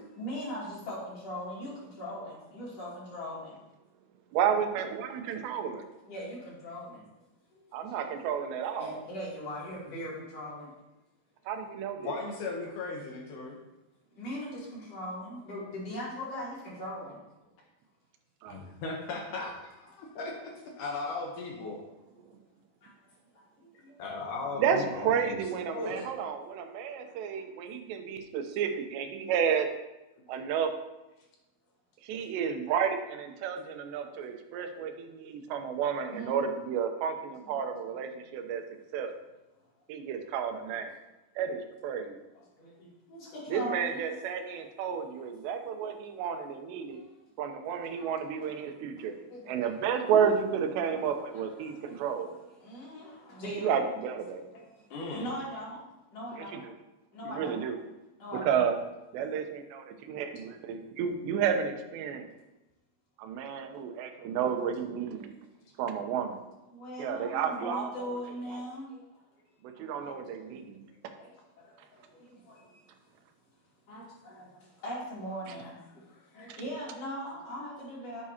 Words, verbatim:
Men are just self-controlling. You controlling. You're self-controlling. Why are we, why are we controlling? Yeah, you're controlling. I'm not controlling at all. Yeah, you are. You're very controlling. How do you know that? Why are you saying me crazy, Victoria? Men are just controlling. The, the D'Angelo guy, he's controlling. Out of all people. Out of all That's people. Crazy when a man, hold on, when a man say, when he can be specific and he has enough, he is bright and intelligent enough to express what he needs from a woman in order to be a functioning part of a relationship that's successful. He gets called a man. That is crazy. This man just sat here and told you exactly what he wanted and needed from the woman he wanted to be with in his future. And the best word you could have came up with was he's controlled. Mm-hmm. You like to better way. Mm. No, I don't. No, I don't. Yes, you do. No, you I really don't. do. No, because that lets me know that you haven't you you haven't experienced a man who actually knows what he needs from a woman. Well, yeah, they all do it now. But you don't know what they need. Ask more now. Yeah, no, I don't have to do that.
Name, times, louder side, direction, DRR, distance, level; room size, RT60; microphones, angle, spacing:
voice 1, 0.2-1.7 2.0-3.6 6.1-7.0 7.5-7.7 8.7-10.7 14.1-17.2 23.6-24.0 26.5-27.1 34.7-34.8 36.1-36.4 37.4-37.6 40.7-40.8 42.6-44.1 46.9-47.1 48.0-49.6 51.0-52.2 52.6-53.8 54.5-54.7 55.1-55.8 56.1-56.6 57.1-57.7 58.2-58.7 65.1-65.2 66.7-69.2 69.5-70.4 71.1-72.8 73.9-76.1 76.3-78.3, equal, 40° left, -7 dB, 3.7 m, -41 dB
voice 2, 4.3-5.8 7.7-9.0 11.5-12.2 18.5-18.6 24.6-29.7 30.3-30.7 32.0-38.6 38.9-39.1 39.9-40.9 41.4-42.2 43.5-47.0 47.4-49.1 49.5-52.3 53.6-54.4 56.4-56.7 57.3-57.8 58.5-58.8 59.1-62.3 63.2-65.3 65.8-66.4 67.0-68.1 69.6-70.8 76.5-76.6, right 7 dB, 85° right, 6 dB, 3.0 m, -31 dB
voice 3, 12.0-13.6 18.5-19.5 19.9-21.8 23.7-25.4 25.7-26.1 54.9-55.3, left 3 dB, 70° left, 0 dB, 2.0 m, -37 dB
9.7 x 8.2 x 2.8 m, 1.0 s
omnidirectional pair, 4.9 m